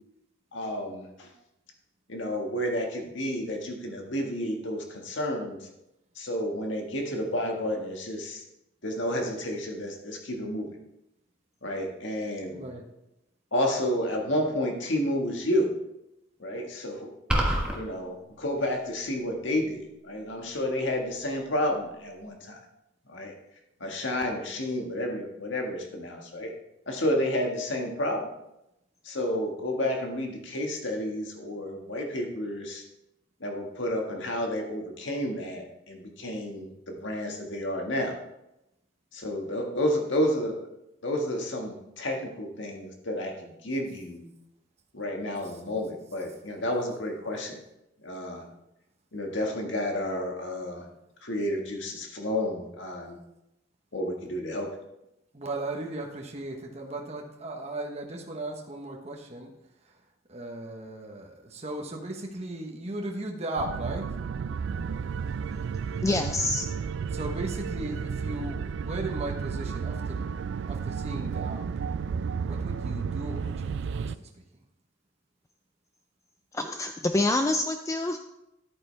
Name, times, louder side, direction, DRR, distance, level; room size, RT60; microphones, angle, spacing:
voice 1, 0.5-1.3 2.1-5.7 6.1-8.4 8.8-10.7 11.6-12.6 13.5-15.7 16.4-17.1 17.7-22.6 23.1-23.3 23.8-26.5 26.9-28.3 29.0-32.8 33.4-38.2 39.1-40.6 41.0-44.3 44.9-47.6 48.0-48.4 49.1-50.9 51.2-53.2 53.9-54.7, left 1 dB, 65° left, 2 dB, 1.7 m, -31 dB
voice 2, 12.5-12.8 55.3-59.5 60.3-64.0 67.1-70.3 70.7-71.6 72.5-74.4, right 2 dB, 35° right, 1 dB, 1.0 m, -36 dB
sound 1, 17.3-17.8, right 1 dB, 5° right, 1.4 m, -24 dB
sound 2, 63.6-74.2, right 6 dB, 65° right, 0.3 m, -32 dB
voice 3, 66.0-66.7 76.5-78.2, left 2 dB, 15° left, 7 dB, 0.3 m, -26 dB
11.0 x 8.7 x 3.4 m, 0.88 s
head